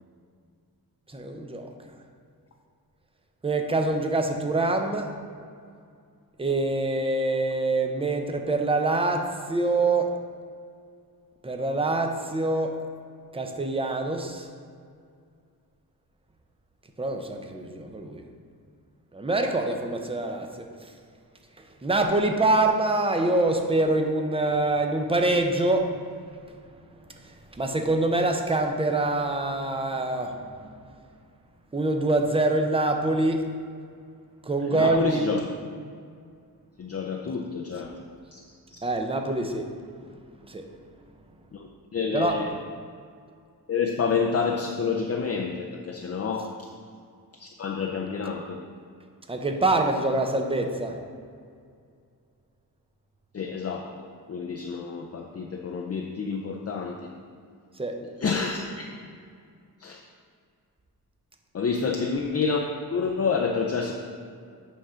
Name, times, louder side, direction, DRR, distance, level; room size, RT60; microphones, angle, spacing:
voice 1, 1.1-1.7 3.4-5.1 6.4-10.1 11.4-12.8 13.3-14.5 17.0-18.2 19.1-20.9 21.6-25.9 27.2-30.7 31.7-33.5 34.4-35.3 38.8-39.7 40.5-40.6 42.1-42.4 49.3-51.0 57.8-58.0, right 2 dB, 15° right, 4 dB, 0.6 m, -25 dB
voice 2, 34.6-35.4 36.8-38.0 38.3-38.4 38.7-38.8 41.5-42.6 43.7-46.6 47.4-48.7 53.3-57.1 58.2-58.9 59.8-60.0 61.5-62.6 62.9-63.9, left 5 dB, 40° left, 0 dB, 0.5 m, -29 dB
9.1 x 3.7 x 5.6 m, 2.2 s
wide cardioid pair, 180°, 38 cm